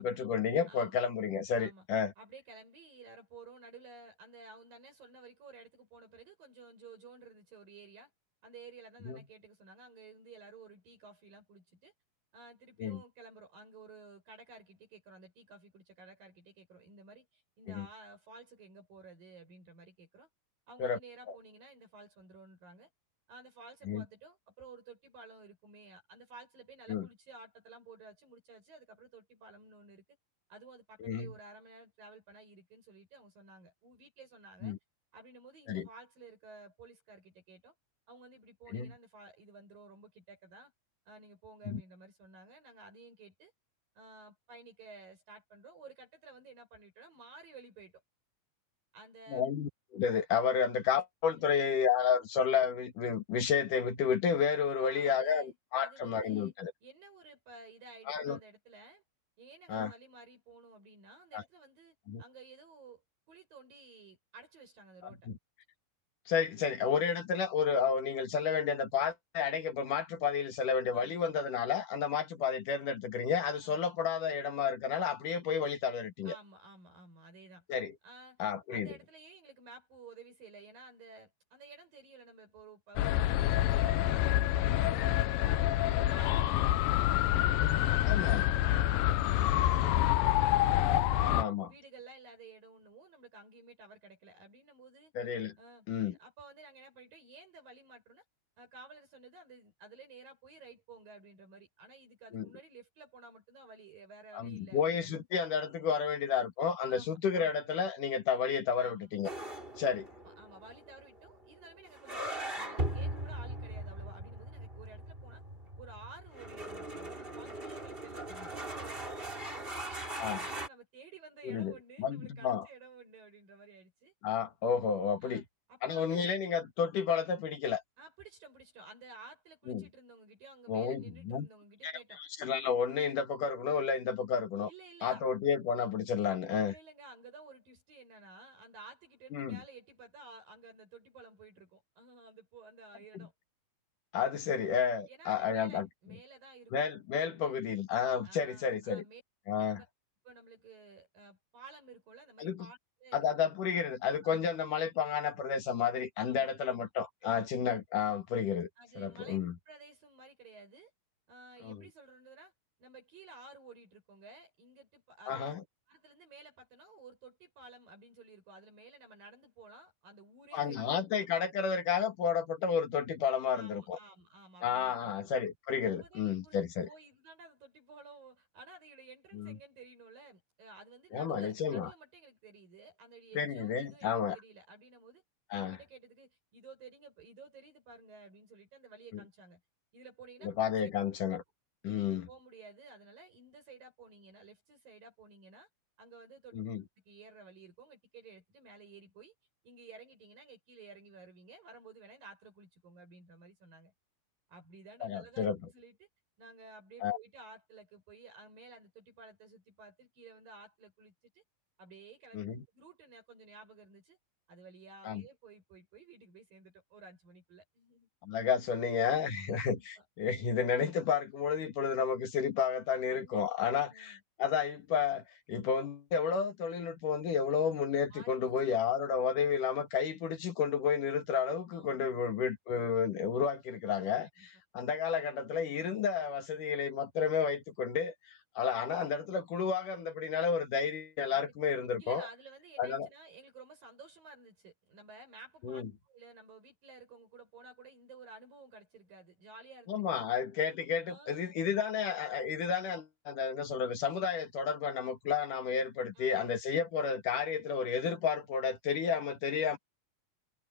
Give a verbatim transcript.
பெற்றுக்கொண்டீங்க. இப்போ ஆமா, கிளம்புறீங்க. சரி. ஆமா. அ. அப்படியே கிளம்பி எல்லாரும் போறோம். நடுவுல அந்த அந்த அண்ணன் சொன்ன வரைக்கும் ஒரு இடத்துக்கு போன பிறகு கொஞ்சம் ஜோ ஜோன்னு இருந்துச்சு ஒரு ஏரியா. அந்த ஏரியால தான் அந்த ம். அண்ணன் கேட்டுக்க சொன்னாங்க. அங்க இருந்து எல்லாரும் ஒரு டீ, காஃபிலாம் குடிச்சிட்டு, அ ம். திருப்பியும் கிளம்புறோம். அங்க ஒரு கடைக்காரர்கிட்டயே கேட்கிறோம். அந்த டீ, காஃபி குடிச்ச கடைக்காரர்கிட்டயே கேட்கிறோம். இந்த மாரி இந்த ம்ஹ்ம். ஆ ஃபால்ஸுக்கு எங்க போறது? அப்படின்ற மாரி கேட்கிறோம். அவங்க வந்து நேரா சிறப்பு. போனீங்கன்னா இந்த ஃபால்ஸ் வந்துரும்ன்றாங்க. அந்த ஃபால்ஸ ம். பார்த்துட்டோம். அப்புறம் ஒரு தொட்டி பாலம் இருக்குமே, அந்த ஃபால்ஸ்ல போய் நல்லா ம். குளிச்சு ஆட்டத்தெல்லாம் போட்டாச்சு, முடிச்சாச்சு. அதுக்கப்புறம் தொட்டி பாலம்னு ஒண்ணு இருக்கு. அதுவும் அது ம்ஹ்ம். பக்கத்திலேயே ஒரு அரை மணி நேரம் டிராவல் பண்ணா இருக்குன்னு சொல்லிட்டு அவங்க சொன்னாங்க. உ வீட்லயே சொன்னாங்க. ம். அப்படின்னும்போது இந்த சரி. ஃபால்ஸ்ல இருக்க போலீஸ்கார்கிட்ட கேட்டோம். அவங்க வந்து இப்படி ம்ஹ்ம். போனீங்கன்னா, இந்த ஃபா இது வந்துரும். ரொம்ப கிட்டக்க தான். அ நீங்க போங்க ம். அப்படின்ற மாரி சொன்னாங்க. நாங்க அதையும் கேட்டு, அ பயணிக்க ஸ்டார்ட் பண்றோம். ஒரு கட்டத்தில வந்து என்ன பண்ணிட்டோம்னா, மாறி வழி போயிட்டோம். அந்த விட்டது. அவர் அந்த காவல்துறை அ சொல்ல வி வி விஷயத்தை விட்டுவிட்டு வேறு ஒரு ஆ வழியாக அது அது மாற்றம் வந்து அடைந்து விட்டது. என்ன ஒரு ப இது ஆயிடுச்சுன்னா, காரணம் அந்த இடத்துல, ஏன் நாங்க ஆ. வழி மாறி போனோம் அப்டின்னா, அந்த ஆ. இடத்துல வந்து ம். அங்க ஏதோ குழி தோண்டி அடைச்சு வச்சுட்டாங்க அந்த ரோட்ட. சரி, சரி. ஒரு இடத்துல ஒரு அ நீங்கள் செல்ல வேண்டிய அந்த பாதை அடைக்க மாற்று பாதையில் செல்ல வேண்டிய வழி ஆமா. வந்ததுனால, அந்த மாற்று பாதைய தேர்ந்தெடுத்துக்கிறீங்க. அது ஆ. சொல்லப்படாத இடமா இருக்கனால, அப்படியே போய் வழி தவறிட்டீங்க. ஆமா, ஆமா, ஆமா. அதேதான். சரி. ஆ ஆ அந்த புரியுது. இடத்துலயே எங்களுக்கு மேப்பு உதவி செய்யல. ஏன்னா, அந்த அந்த இடம் தெரியும்ல. நம்ம இப்போ ஒரு ப ஒரு பத்து கிலோமீட்டர் சுத்தி வளைச்சு, வளைச்சு போற மாரி இருக்கும். ஆமா, ஆமா. வீடுகள்லாம் இல்லாத இடம்னவும் நம்மளுக்கு அங்கேயுமே டவர் கிடைக்கல. அப்டின்னும்போது தெரியல. அ ம். அப்ப வந்து நாங்க என்ன பண்ணிட்டோம், ஏன் இந்த வழி மாற்றோம்னா, அ காவலர் சொன்னது அந்த அதிலயே நேரா போய் ரைட் போங்க அப்டின்ற மாரி. ஆனா இதுக்கு அதுக்கு ம். முன்னாடி லெஃப்ட்ல போனா மட்டும் தான் வழி. வேற அம் வழி இல்ல போய் அப்டின்ற மாரி. சுத்தி அந்த இடத்துக்கு வர வேண்டியதா இருக்கும். அந்த ஆமா, சுத்துகிற ஆமா, இடத்துல நீங்க த வழிய தவற ஆமா. விட்டுட்டீங்க. சரி. ஆமா, ஆமா. வழி தவற விட்டோம். இருந்தாலுமே நாங்க கொஞ்சம் தேடினோம். அங்க கேட்க கூட ஆள் கிடையாது அவ்வளவா. அப்டின்னும்போது நாங்க ஒரு இடத்துல போனா, ஒரு ஆறு ஓடிட்டு இருந்துச்சு. கொஞ்ச தூரம் கழிச்சு வெளில தெரிஞ்சுச்சு. ஆ அப்ப நம்ம தேடி வந்த புரியுது. இடம் ஒண்ணு, நம்மளுக்கு வந்துட்டோம். கிடைச்ச இடம் ஒண்ணு அப்டின்ற மாரி ஆயிடுச்சு. ஆ, ஓஹோ! ஆ அப்படி. அப்ப ஆனா வந்து உண்மையிலே நீங்க தொட்டி பாலத்த பிடிக்கல. ஆ பிடிச்சுட்டோம், பிடிச்சுட்டோம். அந்த ஆத்துல ம். குளிச்சிட்டு இருந்தவங்க கிட்டயும், அங்க மேல நின்னுட்டு இருந்தவங்க கிட்டயும் கேட்டோம். யோசிச்சிடலாம்ல. ஒண்ணு இந்த பக்கம் இருக்கணும், இல்ல இந்த பக்கம் இருக்கணும். இல்ல, இல்ல. ஆத்த ஒட்டியே போனா பிடிச்சிடலான்னு. அ. இல்ல, இல்லங்க. அங்க தான் ஒரு ட்விஸ்ட் என்னன்னா, அந்த ஆத்துக்கிட்ட இருந்து ம். மேல எட்டி பார்த்தா, அ அங்க அந்த தொட்டி பாலம் போயிட்டு இருக்கும். ஆ அந்த போ அந்த இடம். அது சரி. அ ஏன்னா, அ அது மேல அ மேல தான் இருக்கும். மேல் மேல் பகுதியில். ஆ ஆ சரி, சரி, ஆ சரி. மே ஆ இப்ப இப்ப நம்மளுக்கு அ பாலம் இருக்கும்ல, அந்த மாரி அதுக்கு பாலத்துல அது அதான் புரிகிறது. அது கொஞ்சம் அந்த மலைப்பாங்கான பிரதேசம் மாதிரி. அந்த ஆமா. இடத்துல மட்டும். ஆ சின்ன ஆ புரிகிறது. அது சிறப்பு. மலை ம். பிரதேசம் மாரி கிடையாது. ஆ எப்படி ம். சொல்றதுன்னா, நம்ம கீழ ஆறு ஓடிட்டு இருக்கோங்க. இங்கிட்டு ப அது ஆஹா. பாலத்துலருந்து மேல பார்த்தோம்னா, ஒரு தொட்டி பாலம் அப்படின்னு சொல்லி இருக்கும். அதுல மேல நம்ம நடந்து போலாம். அந்த ஊரே அந்த தெரியும். ஆத்தை கடக்கிறதற்காக போடப்பட்ட ஒரு தொட்டி பாலமா ஆமா, இருந்திருக்கும். ஆமா, ஆமா. ஆ, அப்படிதான் ஆ இருந்திருக்கும். சரி. புரிகிறது. அப்பதான் ம். எங்களுக்கு சரி, புரிஞ்சுச்சு. சரி. ஓ! இதுதான்டா அந்த தொட்டி பாலம். ஆனா அதோட என்ட்ரன்ஸ் ம். எங்கன்னு தெரியணும்ல. அ அது வந்து ஆமா, நடுவுல நிச்சயமா. நடுவுல மட்டும் எங்களுக்கு தெரியுது. அந்த எட்ஜோ தெரியுது. எதுவும் ஆமா. எங்களுக்கு தெரியல. அப்படின்னும்போது ஆ. அவங்க கிட்ட கேட்டதுக்கு, "இதோ தெரியுங்க இதோ தெரியுது பாருங்க" அப்படின்னு சொல்லிட்டு அந்த வழிய ம். காமிச்சாங்க. "இதுல போனீங்கன்னா இந்த இந்த பாதைய சைடு காமிச்சாங்க. இதுக்கு ம். போ முடியாது. அதனால இந்த சைடா போனீங்கன்னா, லெஃப்ட் சைடா போனீங்கன்னா, அங்க வந்து தொட்டி ம்ஹ்ம். பாலத்துக்கு ஏறுற வழி இருக்கும். உங்க டிக்கெட் எடுத்துட்டு மேல ஏறி போய், இங்க இறங்கிட்டீங்கன்னா, இங்க கீழ இறங்கி வருவீங்க. வரும்போது வேணா இந்த ஆத்துல குளிச்சுக்கோங்க" அப்படின்ற மாரி சொன்னாங்க. அப்படிதான்டா பரவா நல்லதா சிறப்பு. இருக்குன்னு சொல்லிட்டு, நாங்க அப்படியே ஆ. போயிட்டு ஆத்துலக்கு போய் அ மேல அந்த தொட்டி பாலத்த சுத்தி பார்த்துட்டு, கீழ வந்து ஆத்துல குளிச்சுட்டு, அப்படியே கிளம்பி ம்ஹ்ம். ரூட் ந கொஞ்சம் ஞாபகம் இருந்துச்சு. அது ஆம். வழியாவே போய், போய், போய் வீட்டுக்கு போய் சேர்ந்துட்டோம். ஒரு அஞ்சு மணிக்குள்ள. அழகா சொன்னீங்க. கண்டிப்பா. இத நினைத்து பார்க்கும்பொழுது இப்பொழுது நமக்கு சிரிப்பாகத்தான் இருக்கும். கண்டிப்பா. ஆனா, அ அதான் இப்ப இப்ப வந்து எவ்வளோ தொழில்நுட்பம் வந்து எவ்வளவோ முன்னேற்றி கொண்டு போய் மாறிப்போச்சு. யாரோட உதவியும் இல்லாம கைப்பிடிச்சு கொண்டு போய் நிறுத்துற அளவுக்கு கொண்டு ஆமா. வி விட் அ உருவாக்கி இருக்கிறாங்க. கண்டிப்பா. அந்த காலகட்டத்தில இருந்த வசதிகளை மாத்திரமே வைத்துக்கொண்டு, அல ஆனா அந்த இடத்துல குழுவாக இருந்தபடினால ஒரு தைரியம் கண்டிப்பா. எல்லாருக்குமே இல்ல இருந்திருக்கும். அதுல வந்து என்ன அதனால ஆயிடுச்சுன்னா, எங்களுக்கு ரொம்ப சந்தோஷமா இருந்துச்சு. நம்ப மேப் ம். பார்த்தோம், இல்ல நம்ம வீட்ல இருக்கவங்க கூட போனா கூட இந்த ஒரு அனுபவம் கிடைச்சிருக்காது. ஜாலியா ஆமா. இருந்திருக்கும். அது கேட்டு, கேட்டு ஆ இது இதுதானே அ அ இதுதானே அந்த அந்த என்ன சொல்றது? சமுதாய தொடர்ப நமக்குள்ள நாம ஏற்படுத்தி, அந்த ஆமா. செய்யப்போற காரியத்துல ஒரு எதிர்பார்ப்போட தெரியாம தெரியாம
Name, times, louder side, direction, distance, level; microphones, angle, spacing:
voice 1, 0.0-2.1 9.1-9.2 12.8-13.0 17.7-17.9 20.8-21.0 21.3-21.4 23.9-24.0 26.9-27.1 31.0-31.3 34.6-34.8 35.7-35.9 38.7-38.9 41.7-41.8 49.3-56.7 58.1-58.4 59.7-59.9 61.3-61.4 62.1-62.2 65.3-65.4 66.3-76.4 77.7-77.9 78.4-78.9 88.0-88.4 91.2-91.7 95.1-95.5 95.9-96.1 102.3-102.5 104.3-109.3 109.8-110.1 120.2-120.4 121.4-121.7 122.0-122.7 124.2-125.4 125.8-127.8 129.7-129.9 130.7-131.5 131.8-134.7 135.0-136.7 139.3-139.6 143.1-143.3 144.1-145.9 146.7-149.0 149.5-149.8 152.4-152.7 153.1-158.7 159.0-159.5 161.6-161.8 165.3-165.6 170.5-174.0 174.6-176.9 179.3-179.6 181.1-181.9 183.3-184.4 185.5-185.8 190.4-191.4 191.8-192.3 196.5-196.8 205.0-205.6 207.0-207.2 212.3-212.6 215.0-215.2 218.2-242.3 242.8-243.1 245.6-245.9 249.9-259.8, left 7 dB, 65° left, 3.4 m, -31 dB
voice 2, 0.7-1.0 1.5-1.9 2.2-8.1 8.4-11.9 12.3-20.3 20.7-22.9 23.3-30.0 30.5-34.7 35.1-37.7 38.1-40.7 41.1-43.5 44.0-48.0 48.9-49.4 51.3-51.7 54.8-56.5 56.8-59.0 59.4-63.0 63.3-65.3 70.9-71.2 73.6-73.8 76.2-77.6 78.0-78.4 78.7-85.6 85.9-87.3 87.6-91.3 91.7-95.1 95.6-98.2 98.6-105.2 106.1-106.5 106.9-107.5 108.8-109.1 110.2-115.4 115.8-119.0 119.5-124.1 125.2-125.4 125.7-126.3 128.0-132.2 134.7-135.2 136.6-143.3 145.1-146.7 148.2-149.2 149.5-149.9 150.2-153.3 154.2-154.5 156.2-156.9 157.2-157.5 158.8-160.9 161.3-162.5 162.8-165.6 165.9-171.0 173.5-175.3 176.0-185.2 185.5-189.6 189.9-190.9 191.8-195.7 196.0-196.6 197.1-199.3 199.6-203.9 204.5-206.1 206.4-211.4 211.8-212.4 212.7-214.2 214.5-218.1 219.7-220.0 223.1-224.2 228.1-228.7 231.7-232.0 234.4-234.5 241.3-241.6 242.0-250.3 251.0-251.6 256.2-256.6 259.1-259.4 259.7-259.8, right 3 dB, 75° right, 9.7 m, -54 dB
sound 1, 83.0-91.4, left 14 dB, 85° left, 2.6 m, -27 dB
sound 2, 109.2-120.7, right 1 dB, 15° right, 5.2 m, -40 dB
omnidirectional pair, 4.0 m